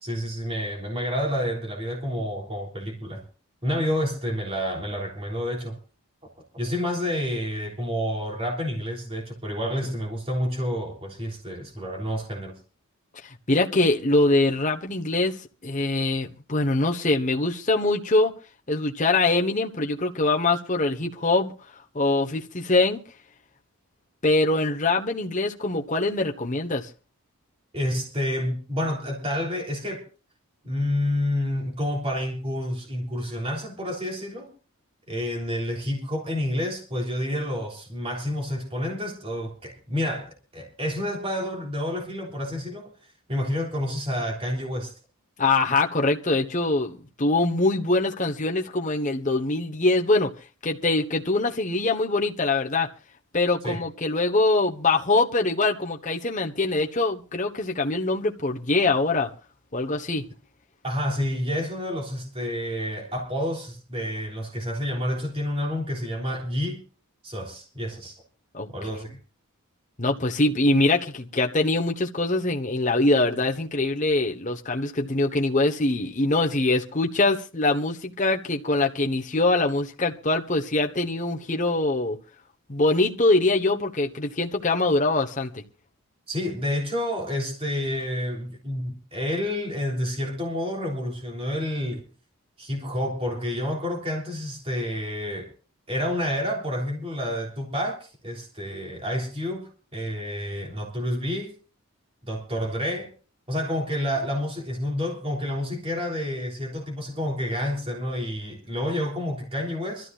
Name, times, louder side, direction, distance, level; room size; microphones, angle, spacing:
voice 1, 0.0-3.2 3.6-5.8 6.5-12.6 27.7-30.0 30.6-34.5 35.1-42.9 43.3-44.9 53.6-53.8 60.8-66.8 67.2-68.2 68.7-69.2 86.3-92.1 92.6-95.5 95.9-101.5 102.3-103.1 103.5-110.1, left 1 dB, 25° right, 3.6 m, -29 dB
voice 2, 13.2-15.4 15.6-18.3 18.7-21.5 21.9-23.0 24.2-26.9 45.4-50.3 50.6-52.9 53.3-59.3 59.7-60.2 68.5-68.7 70.0-82.2 82.7-85.6, left 2 dB, 35° left, 1.2 m, -23 dB
25.5 x 14.0 x 2.5 m
head